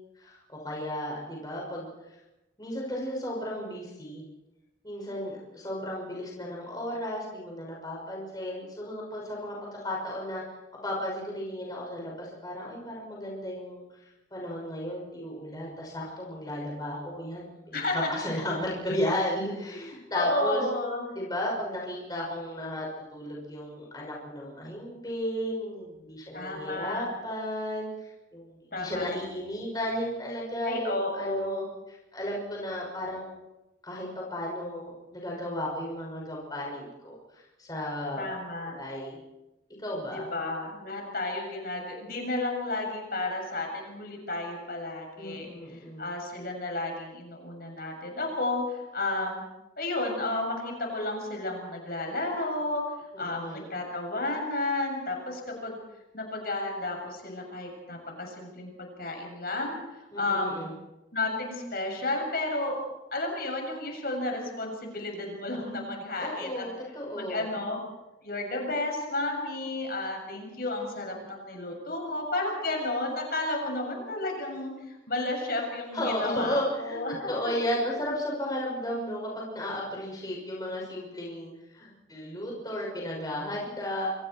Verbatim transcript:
O kaya 'di ba 'pag minsan kasi sa sobrang busy, minsan sobrang bilis na ng oras, 'di mo na napapansin. So sa pa sa mga pagkakataon na mapapansin ko titingin ako sa labas na parang, "Ay parang maganda yung panahon ngayon, 'di uulan." Tas sakto maglalaba ako, 'yan pinagpapasalamat ko 'yan. Tapos Oo. 'di ba 'pag nakita kong natutulog yung anak ko ng mahimbing, hindi siya Tama, nahihirapan, yung hindi siya tama. naiinitan, 'yan talaga Ay, yung oo. ano, alam ko na parang kahit papaano nagagawa ko yung mga gampanin ko sa Tama. bahay. Ikaw 'Di ba? ba, lahat tayo ginaga 'di na lang lagi para sa'tin, huli tayo palagi. Mm, mm. Ah, sila na laging inuuna natin. Ako, um, ayun, ah, makita ko lang silang naglalaro, um, Mm. nagtatawanan, tapos kapag napaghahanda ko sila kahit napakasimpleng pagkain lang, Mm, um, mm. nothing special pero alam mo 'yun, yung usual na responsibilidad mo lang na maghain at Oo, totoo. mag-ano, "You're the best mommy, ah, thank you ang sarap ng niluto mo." Parang gano'n. Akala mo naman talagang mala-chef yung ginawa Oo, ko. totoo 'yan. Ang sarap sa pakiramdam 'no, kapag naa-appreciate yung mga simpleng niluluto or pinaghahanda.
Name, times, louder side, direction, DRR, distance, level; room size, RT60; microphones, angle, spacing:
voice 1, 0.2-1.9 2.6-4.2 4.8-10.4 10.8-20.6 21.1-31.6 32.1-33.4 33.8-38.2 38.7-39.2 39.8-40.3 45.2-46.1 53.1-53.7 60.1-60.7 66.2-67.5 75.9-84.1, left 1 dB, 20° left, -3 dB, 5.9 m, -34 dB
voice 2, 17.7-18.4 20.1-21.0 26.3-27.1 28.7-29.1 30.7-31.7 38.2-38.8 40.1-45.5 45.7-49.4 49.8-52.9 53.2-55.8 56.1-60.7 61.1-62.8 63.1-66.6 67.2-67.8 68.2-77.5, left 2 dB, 50° left, 2 dB, 7.1 m, -32 dB
28.5 x 26.0 x 4.5 m, 0.98 s
head